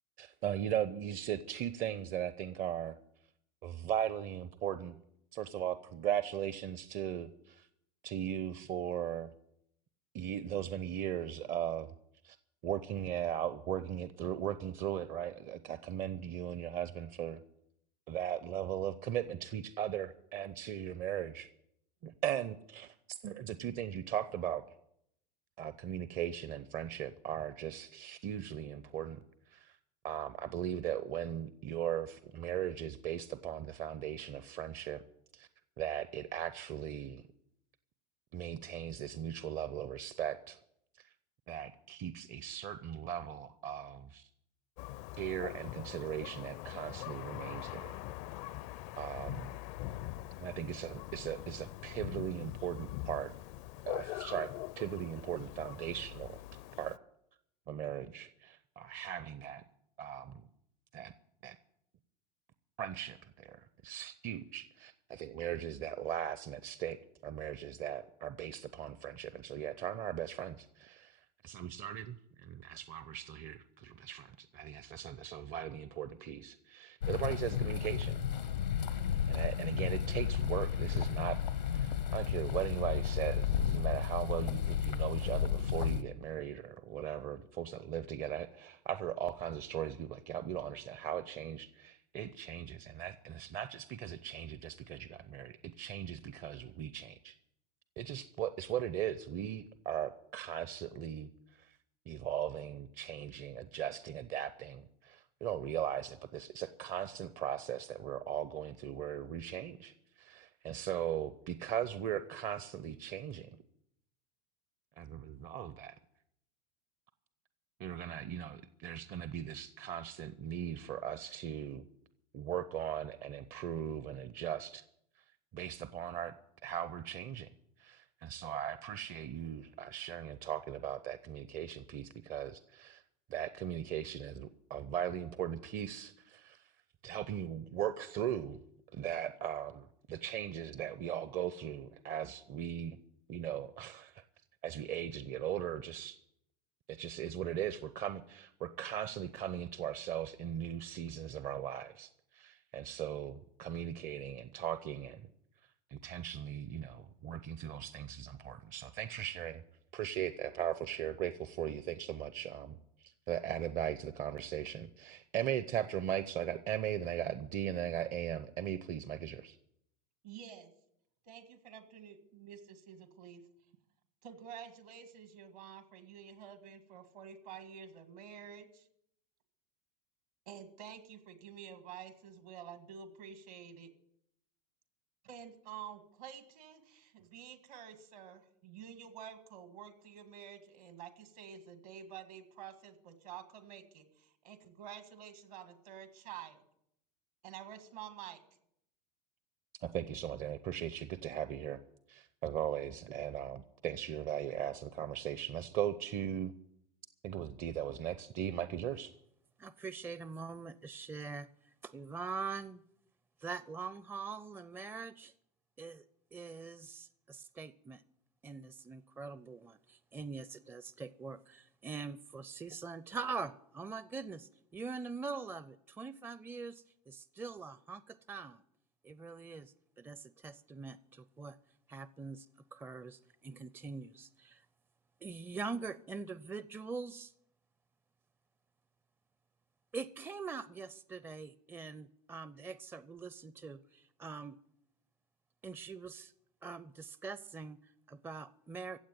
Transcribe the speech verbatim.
Uh, you know, you said two things that I think are vitally important. First of all, congratulations to to you for ye those many years of working it out, working it through, working through it, right? I, I commend you and your husband for that level of commitment to each other and to your marriage. And the two things you talked about, uh, communication and friendship, are just hugely important. Um, I believe that when your f- marriage is based upon the foundation of friendship, that it actually maintains this mutual level of respect that keeps a certain level of care and consideration that constantly remains there. Um, and I think it's a it's a it's a pivotally important part. Uh, sorry, pivotally important foundational part of marriage. Uh, having that um, that that friendship there is huge. I think marriages that last and that stick are marriages that are based upon friendship. And so, yeah, Tara and I are best friends. That's how we started, and that's why we're still here because we're best friends. I think that's that's a, that's a vitally important piece. The other part he says communication, and I, and again, it takes work. This is not. I don't care what anybody says. It doesn't matter how well you think you know each other before you get married or whatever. Folks that live together, I, I've heard all kinds of stories. People like, yeah, we don't understand how it changed. It changes, and that and it's not just because it changes just because you got married. It changes because we change. It just what it's what it is. We are constantly evolving, changing, adjusting, adapting. We don't realize it, but this it's a constant process that we're all going through where we change. And so because we're constantly changing as a result of that, we're gonna, you know, there's gonna be this constant need for us to work on and improve and adjust based upon our how we're changing. And so I appreciate you uh, sharing and talking about that communication piece because that communication is a vitally important piece to helping you work through that um, the changes that we all go through as we, you know, as we age and get older. Just it just is what it is. We're coming, we're constantly coming into ourselves in new seasons of our lives, and so communicating and talking and intentionally, you know, working through those things is important. So thanks for sharing. Appreciate that powerful share. Grateful for you. Thanks so much um, for that added value to the conversation. M A tapped her mic, so I got M A, then I got D, and then I got A M. M A, please, mic is yours. Yes. Thank you for the opportunity, Mister Caesar Cleese. Congratulations, Yvonne, for you and your husband for forty-five years of marriage. And thank you for giving me advice as well. I do appreciate it. And um, Clayton, be encouraged, sir. You and your wife could work through your marriage, and like you say, it's a day by day process, but y'all could make it. And congratulations on the third child. And I rest my mic. Uh, Thank you so much, Danny. Appreciate you. Good to have you here, as always. And um, thanks for your value add to the conversation. Let's go to, I think it was D that was next. D, mic is yours. I appreciate a moment to share. Yvonne, that long haul in marriage is, is a statement, and it's an incredible one. And yes, it does take work. And for Cecil and Tara, oh my goodness, you're in the middle of it. twenty-five years is still a hunk of time. It really is. But that's a testament to what happens, occurs, and continues. Younger individuals, it came out yesterday in um, the excerpt we listened to, um, and she was um, discussing about marriage.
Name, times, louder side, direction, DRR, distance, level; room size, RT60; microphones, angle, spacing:
voice 1, 0.2-3.0 3.6-5.0 5.3-7.7 8.0-9.3 10.1-11.9 12.2-12.4 12.6-17.4 18.1-21.5 22.0-24.6 25.6-29.2 29.5-29.8 30.0-35.0 35.3-35.5 35.8-37.2 38.3-40.6 41.0-41.1 41.5-44.3 45.1-48.0 49.0-49.5 50.4-53.3 53.9-56.4 56.8-57.0 57.7-59.6 60.0-60.4 60.9-61.1 61.4-61.6 62.8-78.2 79.3-81.4 81.7-97.4 98.0-101.8 102.1-113.5 115.0-115.9 117.8-121.8 122.3-124.8 125.5-126.3 126.6-127.5 127.8-133.0 133.3-136.7 137.0-138.6 138.9-143.0 143.3-144.2 144.6-146.2 146.9-155.3 155.9-159.6 159.9-169.6 199.8-201.8 202.1-206.5 207.2-209.1, right 10 dB, 40° right, 14 dB, 0.7 m, -38 dB
Thunder, 44.8-57.0, left 17 dB, 50° left, 0.5 m, -43 dB
sound 1, 77.0-86.0, left 9 dB, 90° left, 1.0 m, -32 dB
voice 2, 170.2-170.7 171.2-173.5 174.2-178.9 180.5-183.9 185.2-196.6 197.4-198.4, right 9 dB, 65° right, 10 dB, 2.0 m, -49 dB
voice 3, 209.6-211.5 211.8-212.8 213.4-215.3 215.8-216.0 216.3-218.0 218.4-228.6 229.0-231.6 231.9-234.6 235.2-237.3 239.9-244.6 245.6-246.3 246.6-249.0, right 4 dB, 10° right, 17 dB, 0.5 m, -44 dB
16.0 x 7.6 x 9.1 m, 0.74 s
hypercardioid pair, 85°, 21 cm